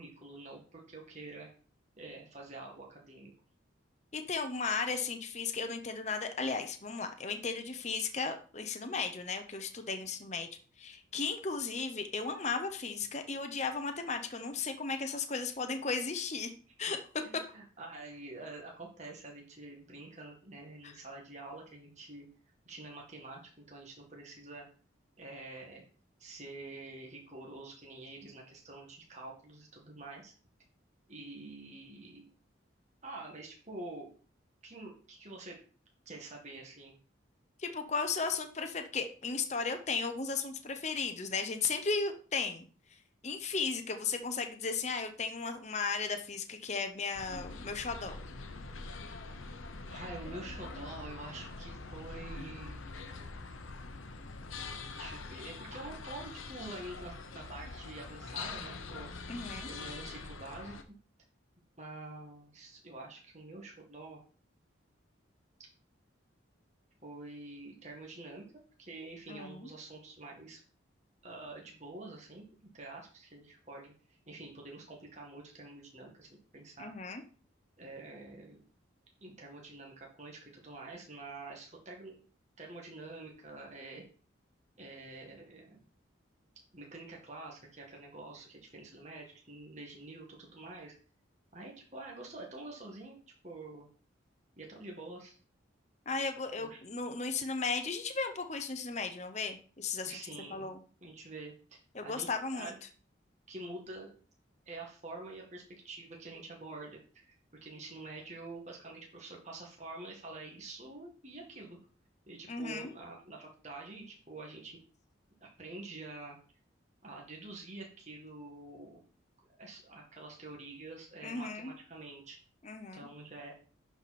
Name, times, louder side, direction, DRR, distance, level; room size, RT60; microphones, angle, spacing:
voice 1, 0.0-1.5 2.0-3.3 17.2-22.3 22.7-23.4 23.7-24.6 25.2-25.8 26.2-30.3 31.1-32.3 33.0-34.1 34.6-35.6 36.1-37.0 49.9-53.3 54.9-59.1 59.6-60.7 61.8-64.2 67.0-68.4 68.8-70.6 71.2-72.4 72.7-76.9 77.8-78.6 79.2-82.2 82.6-84.0 84.8-85.8 86.7-90.9 91.5-93.1 93.4-93.9 94.6-95.4 96.6-96.8 100.1-100.7 101.0-102.3 102.5-102.7 103.5-104.1 104.7-111.8 112.3-114.8 115.4-116.4 117.0-119.0 119.6-122.4 122.9-123.5, right 2 dB, 35° right, -1 dB, 1.9 m, -47 dB
voice 2, 4.1-10.5 10.8-16.5 16.8-17.0 17.3-17.4 20.8-20.9 37.6-42.7 43.2-48.2 59.3-59.7 69.3-69.7 76.8-77.2 96.1-100.2 100.5-100.8 101.9-102.7 112.5-112.9 121.2-121.7 122.6-123.1, left 4 dB, 35° left, 7 dB, 0.8 m, -35 dB
sound 1, 47.1-60.8, left 3 dB, 90° left, 1.0 m, -44 dB
11.0 x 4.8 x 4.2 m, 0.40 s
head